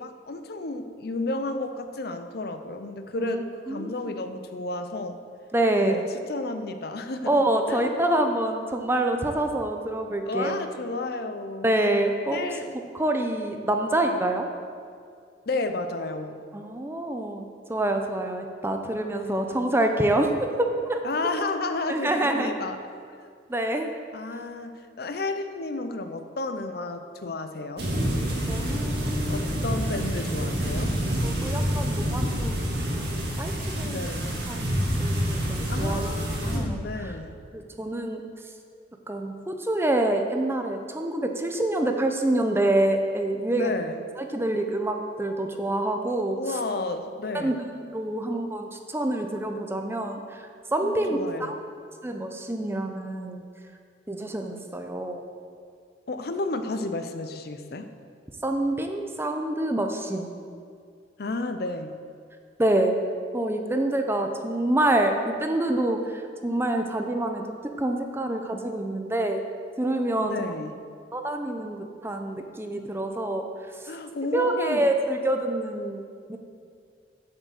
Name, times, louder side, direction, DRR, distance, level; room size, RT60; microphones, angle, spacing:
voice 1, 0.0-5.2 5.8-6.0 6.3-8.0 10.3-11.7 12.3-12.7 15.5-16.4 19.1-19.6 21.0-22.8 23.2-23.3 24.1-24.7 25.0-27.9 29.3-30.9 33.8-34.4 35.7-37.3 43.5-44.0 46.4-47.5 50.8-51.6 56.1-57.9 61.2-61.9 70.2-70.7 73.9-74.9, left 2 dB, 55° left, 8 dB, 0.6 m, -32 dB
voice 2, 3.2-4.2 5.5-6.0 7.3-10.5 11.6-12.5 12.9-14.5 16.5-21.0 21.9-22.5 23.5-23.9 28.5-29.6 31.2-34.1 34.5-36.0 36.4-36.8 37.5-38.2 39.1-43.7 44.2-46.4 47.3-51.5 52.0-53.4 54.1-55.2 58.4-60.3 62.6-62.9 63.3-67.4 67.8-69.4 69.8-70.5 71.1-73.5 74.3-76.0 76.3-76.4, right 1 dB, 15° right, 4 dB, 0.6 m, -27 dB
sound 1, 27.8-36.6, equal, 60° right, 2.2 m, -27 dB
7.7 x 7.6 x 6.5 m, 2.2 s
head